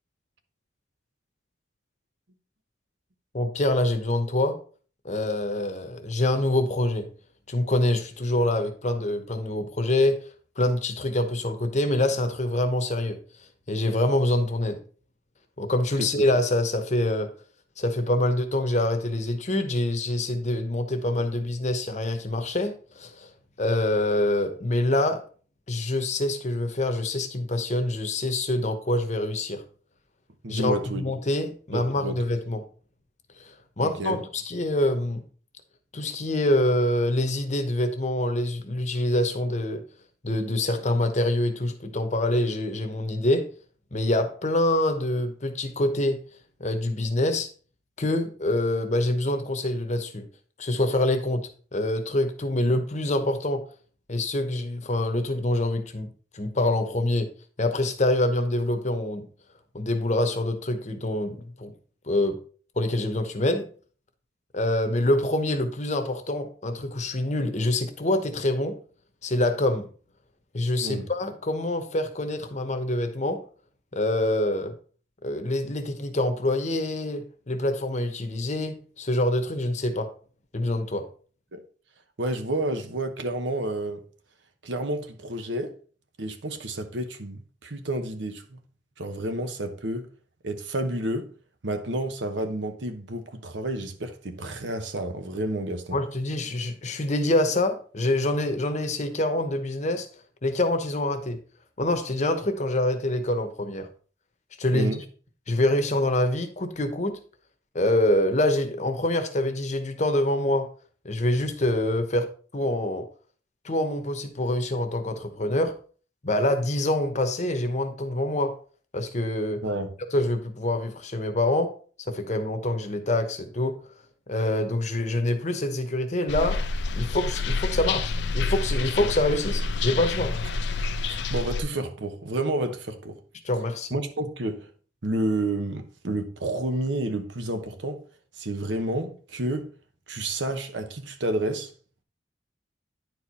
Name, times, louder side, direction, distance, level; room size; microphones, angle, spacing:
voice 1, 3.3-4.6 5.0-7.1 7.5-10.2 10.6-13.2 13.7-14.8 15.6-17.3 17.8-23.3 23.6-25.2 25.7-29.6 30.5-32.6 33.4-35.2 35.9-39.8 40.2-43.5 43.9-46.2 46.6-47.5 48.0-50.2 50.6-53.6 54.1-56.1 56.3-57.3 57.6-59.3 59.7-61.7 62.0-62.4 62.8-63.7 64.5-68.7 69.2-69.9 70.5-73.4 73.9-74.7 75.2-80.1 80.5-81.1 95.9-100.1 100.4-101.4 101.8-103.9 104.6-104.9 105.5-107.2 107.7-110.7 111.0-112.3 112.5-113.0 113.6-115.7 116.2-118.5 118.9-119.6 120.1-121.7 122.0-123.8 124.3-126.6 126.9-130.3 133.4-133.9, left 1 dB, 40° left, 1.0 m, -25 dB
voice 2, 30.4-31.0 31.7-32.2 33.8-34.2 70.8-71.1 81.5-81.6 82.2-84.0 84.6-85.7 86.2-88.6 89.0-90.1 90.4-91.3 91.6-96.0 104.7-105.0 119.6-119.9 131.0-133.2 133.9-134.7 135.0-138.0 138.4-139.7 140.1-141.7, right 1 dB, 80° right, 1.0 m, -30 dB
sound 1, 126.3-131.6, left 3 dB, 65° left, 0.5 m, -28 dB
9.9 x 4.7 x 4.2 m
head